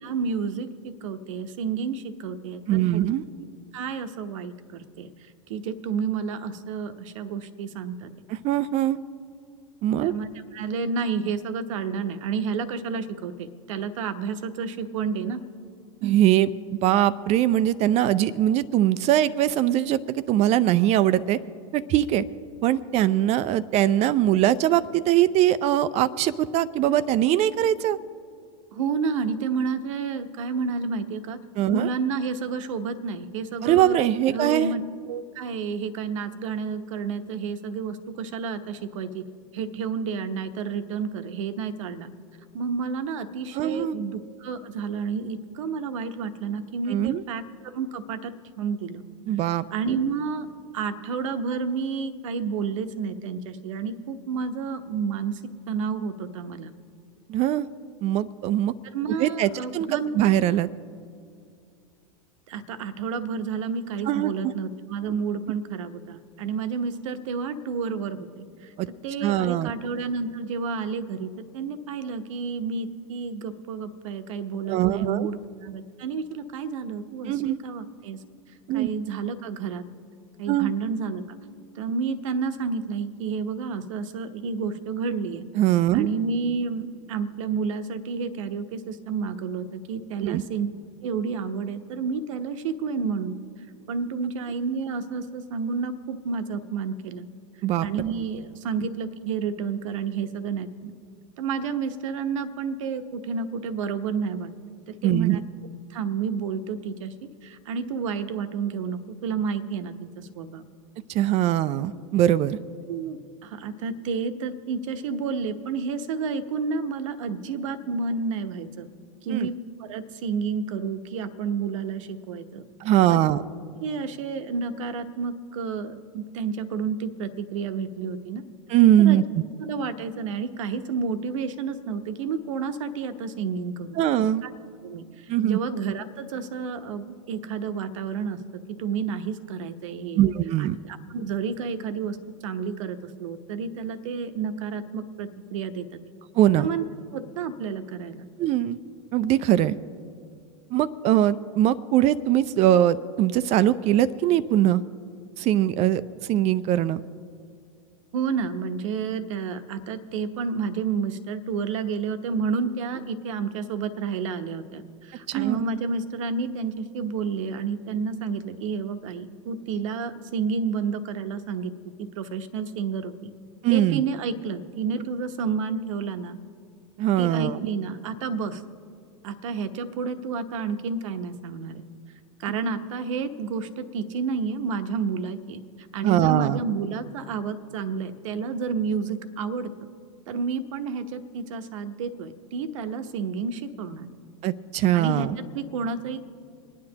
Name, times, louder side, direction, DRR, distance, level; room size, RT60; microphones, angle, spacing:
voice 1, 0.0-3.0 3.7-5.1 5.5-8.1 10.0-15.4 28.7-31.4 31.7-34.0 34.3-34.8 35.1-39.2 39.5-42.1 42.5-49.0 49.7-50.5 50.7-55.4 55.7-56.7 58.9-60.1 62.5-68.7 69.0-78.2 78.7-79.8 80.4-81.4 81.7-85.4 85.9-90.7 91.0-93.3 93.9-97.3 97.8-100.9 101.4-104.5 104.9-105.4 105.9-107.1 107.4-110.6 112.9-118.9 119.2-122.6 123.1-123.2 123.8-128.4 129.0-129.2 129.6-134.0 134.4-134.5 134.8-138.4 138.7-140.2 140.6-142.2 142.4-146.0 146.6-146.8 147.1-148.3 158.1-171.7 172.0-173.3 173.7-176.4 177.2-178.6 179.2-181.8 182.4-185.6 185.9-189.7 190.3-194.1 194.9-196.3, right 5 dB, 65° right, 10 dB, 0.9 m, -30 dB
voice 2, 2.7-3.2 8.3-9.0 9.8-10.1 16.0-16.5 16.8-21.4 21.7-22.2 22.6-28.0 31.6-31.9 33.6-34.7 43.5-44.0 46.9-47.2 49.3-49.6 57.3-57.7 58.0-58.7 59.2-59.9 60.1-60.7 64.1-64.5 68.8-68.9 69.2-69.7 74.7-75.3 77.3-77.6 78.7-78.9 80.5-80.7 85.6-86.1 90.2-90.4 97.6-97.9 105.0-105.4 111.1-112.6 119.3-119.5 122.8-123.4 128.7-129.2 134.0-134.4 135.3-135.6 140.2-140.8 146.4-146.7 148.4-148.8 149.1-149.7 150.7-154.8 155.4-157.0 165.3-165.6 173.6-174.0 177.0-177.6 186.0-186.6 194.4-195.4, right 12 dB, 40° right, 16 dB, 0.5 m, -21 dB
27.0 x 9.6 x 2.9 m, 2.3 s
hypercardioid pair, 95°, 17 cm